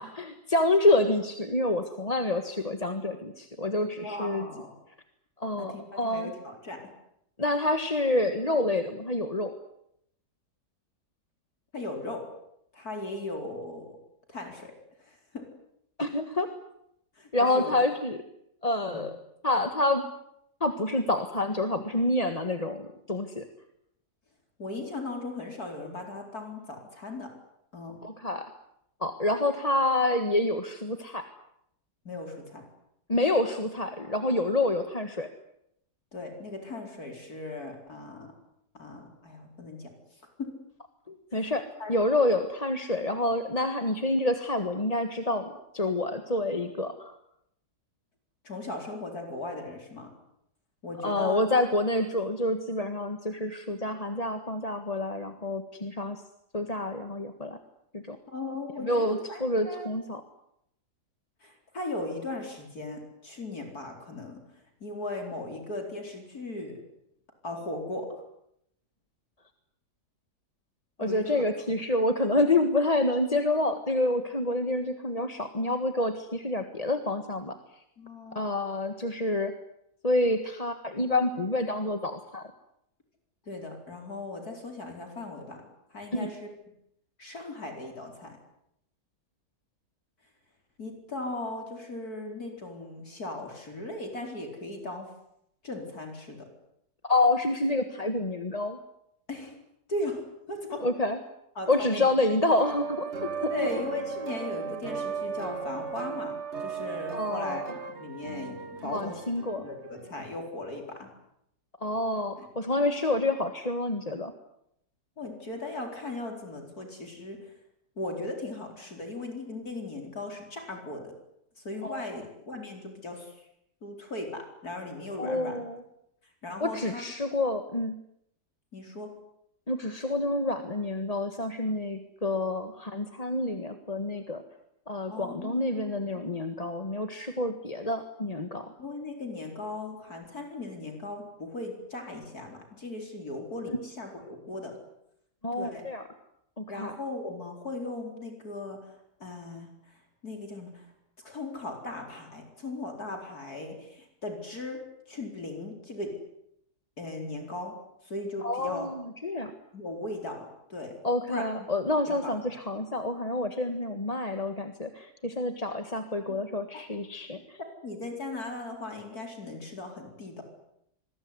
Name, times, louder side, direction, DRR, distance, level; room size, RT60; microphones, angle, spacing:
voice 1, 0.0-4.4 5.4-6.3 7.4-9.5 16.0-16.5 17.3-18.2 18.6-19.2 19.4-20.0 20.6-23.4 28.0-28.5 29.0-31.3 33.1-35.3 41.1-41.6 41.9-47.2 51.0-56.2 56.5-57.6 57.9-58.2 58.8-60.2 71.0-77.6 78.3-79.5 80.0-82.4 86.1-86.3 97.0-98.8 100.8-101.2 101.7-103.7 107.1-107.7 108.8-109.6 111.8-114.3 121.8-122.0 125.2-125.8 126.6-128.0 129.7-134.4 134.9-138.7 143.7-143.8 145.4-146.0 146.6-146.9 158.4-159.5 161.0-167.6, left 2 dB, 25° left, 7 dB, 1.7 m, -28 dB
voice 2, 4.0-4.7 5.6-6.9 11.7-12.3 12.7-14.0 14.3-15.5 17.2-17.8 18.9-19.1 24.6-27.3 27.7-28.0 32.0-32.7 36.1-38.3 38.7-40.6 41.3-41.5 41.8-42.0 48.4-50.1 50.8-51.4 58.3-59.9 61.4-64.4 64.8-66.8 67.4-68.2 71.0-71.4 72.3-72.4 78.0-78.6 83.5-86.5 87.2-88.4 90.8-95.1 95.6-96.5 99.3-99.5 99.9-100.9 101.6-102.1 103.5-107.6 108.0-109.2 109.6-111.1 112.4-112.5 115.2-117.5 118.0-121.1 121.6-123.5 123.8-125.6 126.4-127.0 128.7-129.2 135.1-136.2 138.8-144.8 145.5-145.9 146.7-150.9 151.2-156.2 157.0-158.9 159.7-161.0 161.3-161.7 162.1-162.4 166.3-166.4 166.7-166.8 167.8-170.4, left 2 dB, 65° left, 3 dB, 4.9 m, -38 dB
sound 1, 102.6-110.2, right 6 dB, 45° right, 1.8 m, -36 dB
26.5 x 21.5 x 9.7 m, 0.77 s
omnidirectional pair, 1.7 m